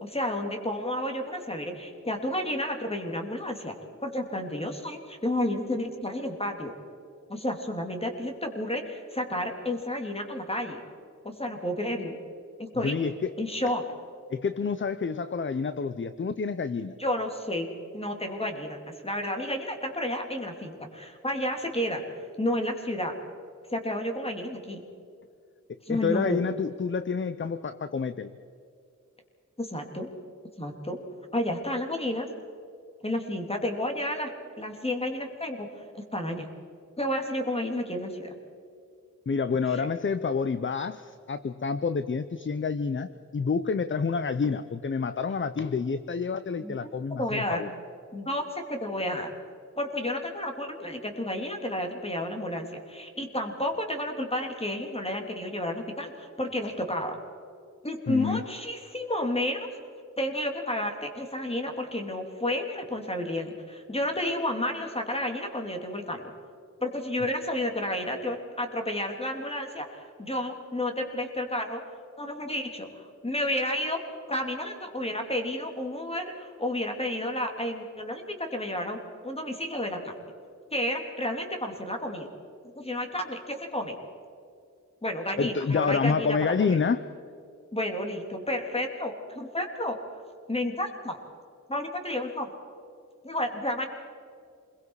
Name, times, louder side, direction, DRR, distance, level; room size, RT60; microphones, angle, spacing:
voice 1, 0.0-3.7 4.0-6.7 7.3-10.8 11.2-12.2 12.6-12.9 13.4-13.8 17.0-17.7 17.9-22.0 22.4-23.1 23.7-24.8 25.9-26.4 29.6-30.1 30.6-31.0 31.3-32.3 33.0-34.3 34.6-35.7 35.9-36.5 37.0-38.3 39.7-39.9 46.6-47.6 48.1-49.3 49.8-57.2 57.8-59.7 60.2-66.3 66.8-71.8 72.2-74.0 74.3-79.0 79.2-80.1 80.7-82.3 82.7-84.0 85.0-86.4 86.7-86.8 87.7-90.0 90.5-91.2 91.7-92.5 93.2-93.9, left 1 dB, 20° left, 3 dB, 3.0 m, -31 dB
voice 2, 12.8-13.3 14.3-16.9 25.7-28.3 39.3-47.7 58.1-58.4 85.4-87.0, left 5 dB, 40° left, 12 dB, 0.7 m, -28 dB
27.5 x 22.0 x 4.9 m, 2.4 s
wide cardioid pair, 90°, 30 cm